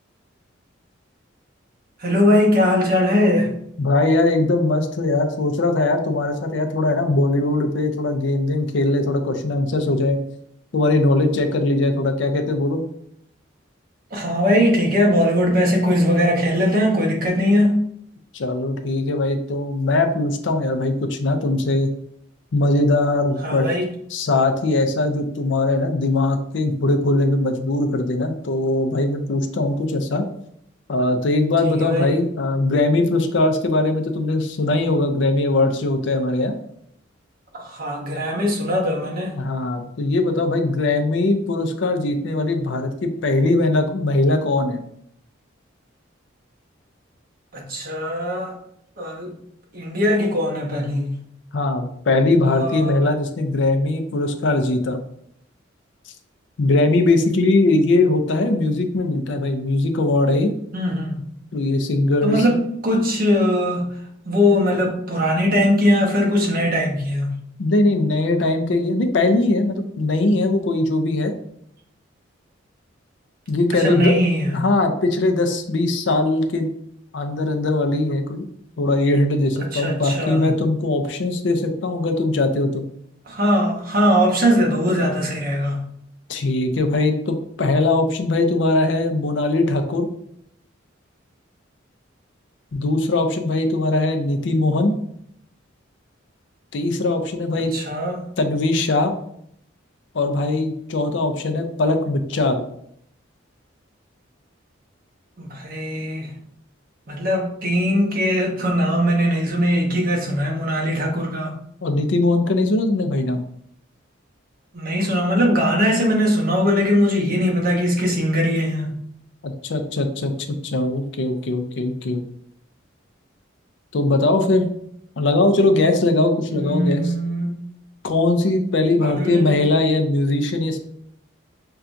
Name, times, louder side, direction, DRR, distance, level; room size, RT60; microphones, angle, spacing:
voice 1, 2.0-3.5 14.1-17.8 23.4-23.9 31.6-32.1 37.5-39.3 47.5-48.5 49.0-49.3 49.7-51.1 52.4-53.0 60.7-61.3 62.2-64.0 64.3-67.4 73.7-74.6 79.7-80.5 83.3-85.8 97.6-98.2 105.4-106.3 107.1-111.5 114.7-119.0 126.5-127.6 128.9-129.7, equal, 45° right, 0 dB, 0.8 m, -20 dB
voice 2, 3.8-10.2 10.7-12.8 18.3-21.9 22.5-23.7 24.1-30.3 30.9-36.5 39.4-44.8 51.5-55.0 56.6-60.5 61.5-62.6 67.6-71.3 73.5-74.1 74.5-76.7 77.1-78.4 78.8-82.8 86.3-90.1 92.7-95.0 96.7-97.7 98.4-99.1 100.1-102.6 111.8-113.4 119.4-122.2 123.9-124.7 125.2-127.0 128.0-130.8, left 2 dB, 65° left, 6 dB, 0.5 m, -20 dB
5.6 x 2.3 x 2.5 m, 0.71 s
head